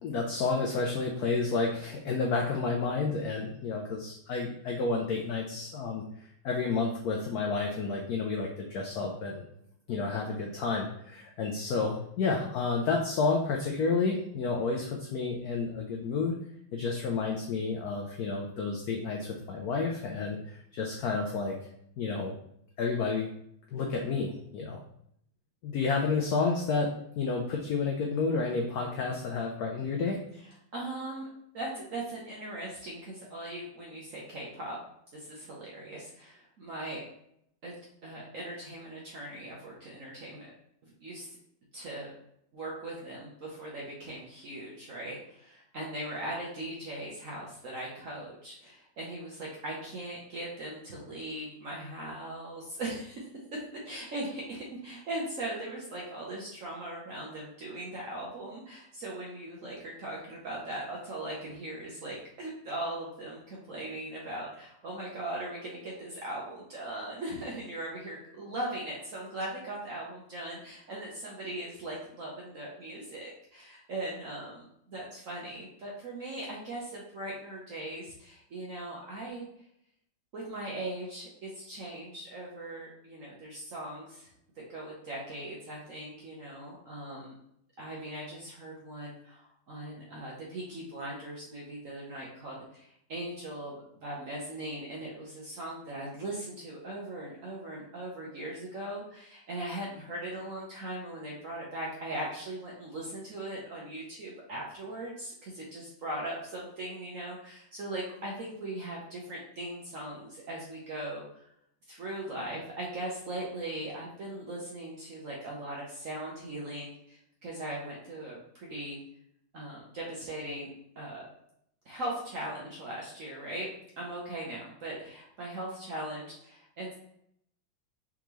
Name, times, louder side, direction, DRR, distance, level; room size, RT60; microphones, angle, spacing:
voice 1, 0.0-6.0 6.4-9.4 9.9-16.3 16.7-21.6 22.0-22.4 22.8-23.3 23.7-24.8 25.6-30.2, left 4 dB, 85° left, 1 dB, 0.8 m, -30 dB
voice 2, 30.7-31.3 31.5-34.8 35.1-37.0 37.6-37.7 38.0-40.5 40.8-41.3 41.7-42.1 42.5-53.3 53.8-79.5 80.3-84.3 84.6-87.4 87.8-111.5 111.9-119.0 119.5-121.3 121.8-123.7 124.0-126.9, right 1 dB, 60° right, -3 dB, 0.8 m, -39 dB
3.6 x 3.6 x 3.0 m, 0.73 s
omnidirectional pair, 2.2 m